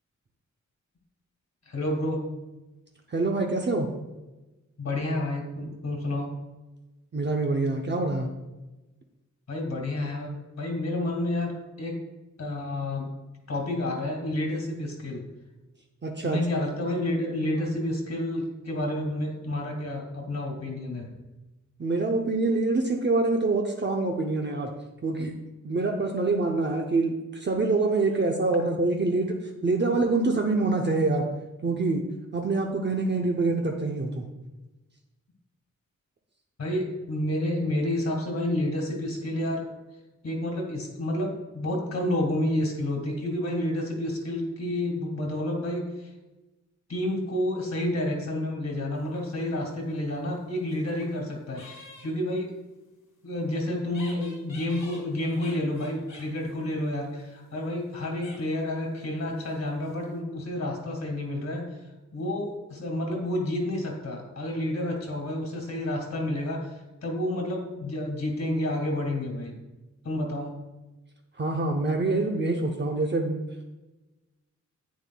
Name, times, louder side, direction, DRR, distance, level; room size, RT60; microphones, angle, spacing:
voice 1, 1.7-2.2 4.8-6.3 9.5-12.0 12.4-13.1 13.5-15.2 16.2-21.1 36.6-39.6 40.2-46.1 46.9-52.5 53.2-61.6 62.1-69.5 70.0-70.5, left 1 dB, 60° left, 0 dB, 2.0 m, -30 dB
voice 2, 3.1-3.9 7.1-8.3 16.0-16.4 21.8-24.7 25.0-25.3 25.6-29.4 29.6-31.3 31.6-32.0 32.3-34.3 71.4-73.4, right 3 dB, 35° right, 1 dB, 0.7 m, -25 dB
sound 1, 48.9-49.7 50.4-51.2 51.5-52.1 53.9-57.9 58.2-58.7 59.4-60.2, left 2 dB, 85° left, 2.9 m, -49 dB
10.5 x 9.2 x 2.3 m, 1.1 s
wide cardioid pair, 170°, 30 cm